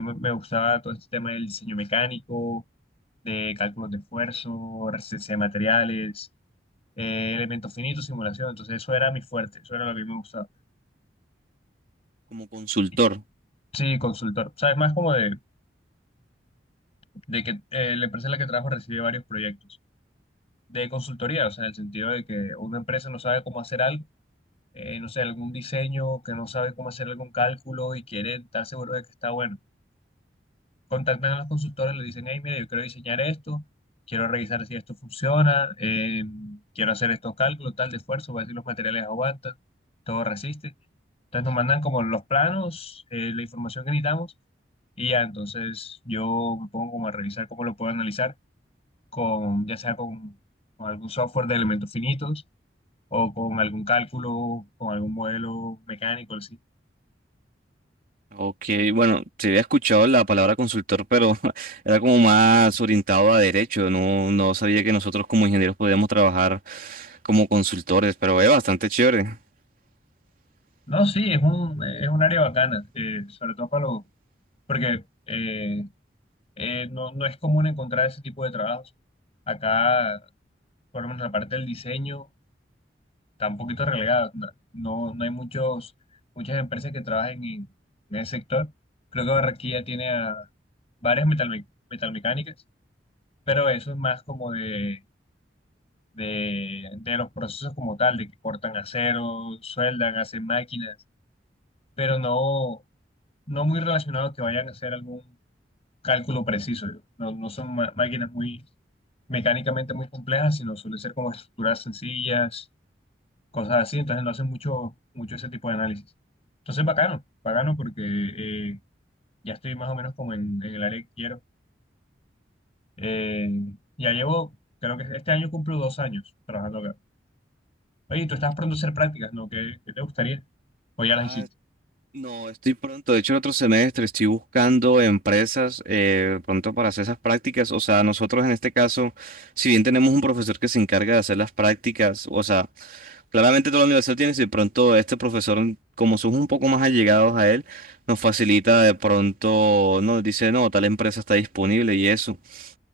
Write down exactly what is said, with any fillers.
Me me gustaba todo este tema del diseño mecánico, de cálculos de esfuerzo, resistencia de materiales, eh, elementos finitos, simulación. Entonces eso era mi fuerte, eso era lo que a mí me gustaba. como consultor. Sí, consultor. ¿Sabes? Más como de, de que eh, la empresa en la que trabajo recibe varios proyectos de consultoría, o sea, en el sentido de que una empresa no sabe cómo hacer algo, eh, no sé, algún diseño, que no sabe cómo hacer algún cálculo y quiere estar seguro de que está bueno. Contactan a los consultores, le dicen, hey, mira, yo quiero diseñar esto, quiero revisar si esto funciona, eh, quiero hacer estos cálculos, tal de esfuerzo, ver si los materiales aguantan, todo resiste. Entonces nos mandan como los planos, eh, la información que necesitamos y ya, entonces yo me pongo como a revisar cómo lo puedo analizar con, ya sea con, con algún software de elementos finitos o con algún cálculo, con algún modelo mecánico, así. Ok, bueno, se había escuchado la palabra consultor, pero era como más orientado a derecho. No, no sabía que nosotros como ingenieros podíamos trabajar como consultores, pero es bastante chévere. No, sí, es un, es un área bacana, eh, sobre todo para los, porque eh, eh, no, no es común encontrar ese tipo de trabajos. Acá, por lo menos la parte del diseño, está un poquito relegada. No, no no hay muchos, muchas empresas que trabajen en, en ese sector. Creo que Barranquilla tiene a varias metalme- metalmecánicas, pero eso es más como de, de, de los procesos como tal, de que cortan acero, sueldan, hacen máquinas, pero no, no muy relacionados que vayan a hacer algún cálculo preciso. No, no son ma- máquinas muy mecánicamente muy complejas, sino suelen ser como estructuras sencillas, cosas así, entonces no hacen mucho, mucho ese tipo de análisis. Entonces bacano, bacano porque eh, ya estoy más o menos como en, en el área que quiero. Eh, ya llevo, creo que este año cumplo dos años trabajando acá. Oye, tú estás pronto a hacer prácticas, ¿no? ¿Qué, qué te gustaría? ¿O ya las Ah, hiciste? no, estoy pronto. De hecho, el otro semestre estoy buscando empresas eh, pronto para hacer esas prácticas. O sea, nosotros en este caso, si bien tenemos un profesor que se encarga de hacer las prácticas, o sea, claramente toda la universidad tiene, si de pronto este profesor, como somos un poco más allegados a él, nos facilita de pronto, nos dice, no, tal empresa está disponible y eso.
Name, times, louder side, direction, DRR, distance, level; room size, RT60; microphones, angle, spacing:
voice 1, 0.0-2.6 3.2-6.3 7.0-10.5 13.7-15.4 17.3-19.6 20.7-24.0 24.7-29.6 30.9-33.6 34.1-39.5 40.1-40.7 41.3-44.3 45.0-48.3 49.1-50.3 50.8-52.4 53.1-56.5 70.9-74.0 74.7-75.9 76.6-78.8 79.5-80.2 80.9-82.3 83.4-85.9 86.4-87.7 88.1-88.7 89.1-90.5 91.0-91.6 91.9-92.5 93.5-95.0 96.2-100.9 102.0-102.8 103.5-105.2 106.0-108.6 109.3-112.6 113.5-116.0 116.7-118.8 119.4-121.4 123.0-124.5 124.8-126.2 126.5-126.9 128.1-130.4 131.0-131.5, left 2 dB, 35° left, 7.5 m, -27 dB
voice 2, 12.3-13.2 58.3-69.4 131.3-131.4 132.1-152.7, right 2 dB, 50° right, 3.6 m, -21 dB
open air
head